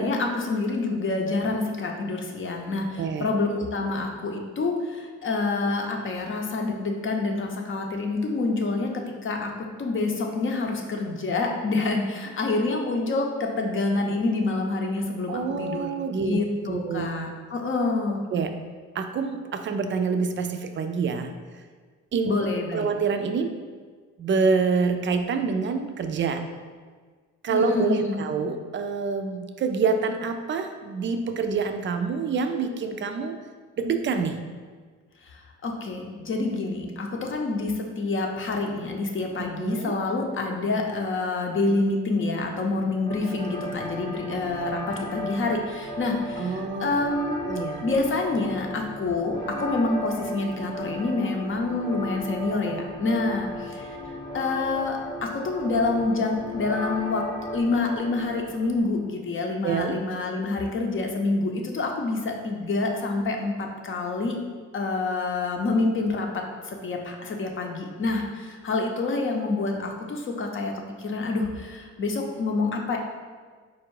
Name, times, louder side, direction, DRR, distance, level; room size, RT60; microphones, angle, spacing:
voice 1, 0.0-8.9 9.2-9.5 9.8-15.9 16.1-18.2 22.2-22.9 27.5-28.2 35.3-47.4 47.8-54.0 54.3-57.2 57.5-64.4 64.7-70.7 71.0-73.0, left 3 dB, 40° left, 2 dB, 0.7 m, -27 dB
voice 2, 3.0-3.3 15.3-17.1 18.3-18.5 18.9-21.3 22.1-22.4 22.7-23.5 24.2-26.4 27.4-33.4 33.8-34.4 39.4-40.0 43.2-43.4 46.4-46.9 47.4-47.8 59.6-60.0, right 5 dB, 40° right, 7 dB, 0.4 m, -26 dB
sound 1, 43.1-59.1, left 1 dB, 15° left, 0.9 m, -36 dB
4.3 x 2.4 x 4.6 m, 1.5 s
cardioid pair, 90°, 30 cm